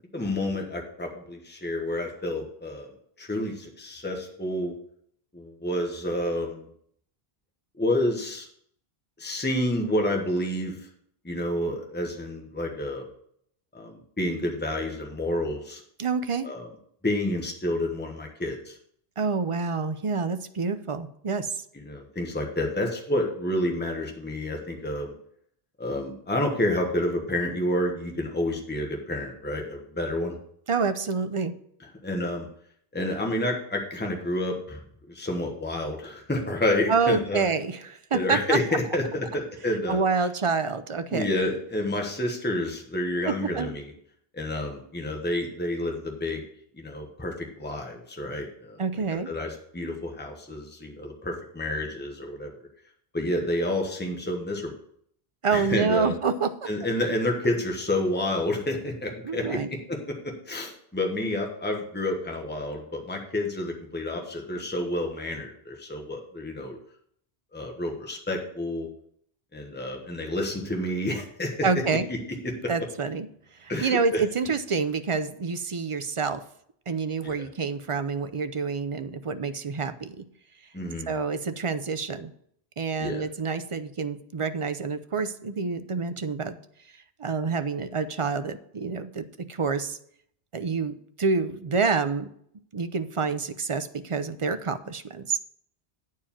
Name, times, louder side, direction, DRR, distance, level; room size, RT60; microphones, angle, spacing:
voice 1, 0.1-2.9 3.2-4.7 5.3-6.7 7.8-8.5 9.2-10.8 11.2-13.1 13.7-13.9 14.2-15.8 16.4-16.7 17.0-18.8 21.9-25.1 25.8-30.3 32.0-32.5 32.9-34.8 35.1-37.4 38.1-40.0 41.1-43.9 44.3-46.4 46.7-48.8 49.3-52.5 53.1-54.7 55.5-56.1 56.7-59.6 59.9-66.8 67.5-68.9 69.5-71.5 72.1-72.2 72.4-72.7 73.7-74.2 77.2-77.3 80.7-81.1 83.0-83.2, left 1 dB, 10° left, 1 dB, 1.2 m, -29 dB
voice 2, 16.0-16.5 19.2-21.5 30.7-31.5 36.9-38.6 39.9-41.3 43.2-43.7 48.8-49.3 55.4-56.7 59.2-59.7 71.6-72.1 72.7-73.3 73.6-76.4 76.9-80.3 81.1-82.3 82.8-86.6 87.2-90.0 90.5-92.3 92.7-95.4, right 5 dB, 40° right, 11 dB, 0.5 m, -27 dB
8.9 x 4.7 x 7.2 m, 0.66 s
omnidirectional pair, 1.1 m